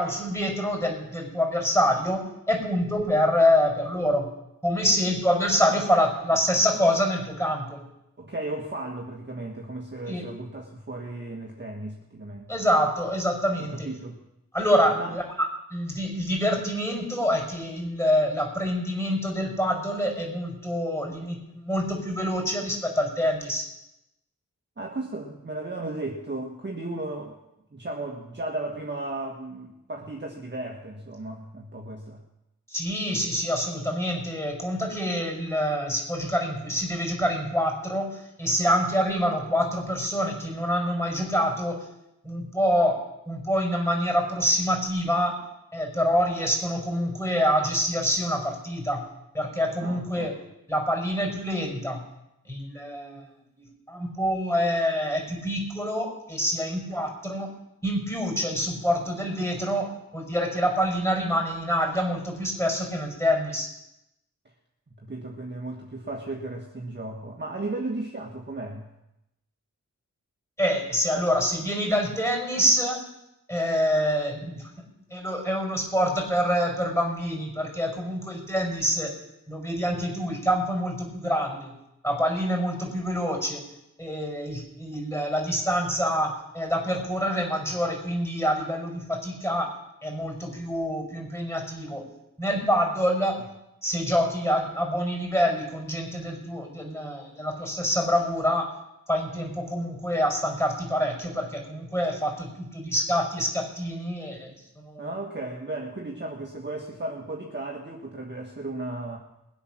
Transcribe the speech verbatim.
sul vetro del, del tuo avversario è punto per, per loro, come se il tuo avversario fa la, la stessa cosa nel tuo campo. Ok, è un fallo praticamente, come se sì. lo buttasse fuori nel tennis praticamente. Esatto, esattamente. Allora, la, il, il divertimento è che l'apprendimento del paddle è molto, molto più veloce rispetto al tennis. Ah, questo me l'avevano detto, quindi uno, diciamo, già dalla prima partita si diverte, insomma, è un po' questo. Sì, sì, sì, assolutamente. Conta che il, si, può giocare in, si deve giocare in quattro, e se anche arrivano quattro persone che non hanno mai giocato, un po', un po' in maniera approssimativa, eh, però riescono comunque a gestirsi una partita, perché comunque la pallina è più lenta, il, il campo è, è più piccolo e si è in quattro. In più c'è il supporto del vetro, vuol dire che la pallina rimane in aria molto più spesso che nel tennis. Ho capito, quindi è molto più facile che resti in gioco. Ma a livello di fiato com'è? Eh, se allora, se vieni dal tennis, eh, è, lo, è uno sport per, per bambini, perché comunque il tennis, lo vedi anche tu, il campo è molto più grande, la pallina è molto più veloce, Il, il, la distanza eh, da percorrere è maggiore, quindi a livello di fatica è molto più, più impegnativo. Nel paddle, se giochi a, a buoni livelli con gente del tuo, del, della tua stessa bravura, fai in tempo comunque a stancarti parecchio, perché comunque è fatto tutto di scatti e scattini e sono... Ah, ok, bene, quindi diciamo che se volessi fare un po' di cardio potrebbe essere una,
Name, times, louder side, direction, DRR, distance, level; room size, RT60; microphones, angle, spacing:
voice 1, 0.0-4.3 4.6-7.8 10.1-10.2 12.5-13.9 14.5-23.6 32.7-41.9 42.2-43.0 43.3-45.4 45.7-49.0 49.3-50.3 50.7-52.0 52.5-53.2 53.9-57.5 57.8-63.7 70.6-73.0 73.5-74.6 75.1-79.1 79.5-81.7 82.0-83.6 84.0-89.7 90.0-92.0 92.4-93.4 93.8-98.7 99.1-105.1, equal, 10° left, 0 dB, 5.4 m, -26 dB
voice 2, 8.2-12.5 13.7-14.2 14.9-15.2 24.8-27.4 27.7-32.2 49.8-50.3 65.0-68.9 105.0-109.2, right 2 dB, 35° right, 0 dB, 1.6 m, -35 dB
21.5 x 8.2 x 6.2 m, 0.88 s
wide cardioid pair, 95°, 32 cm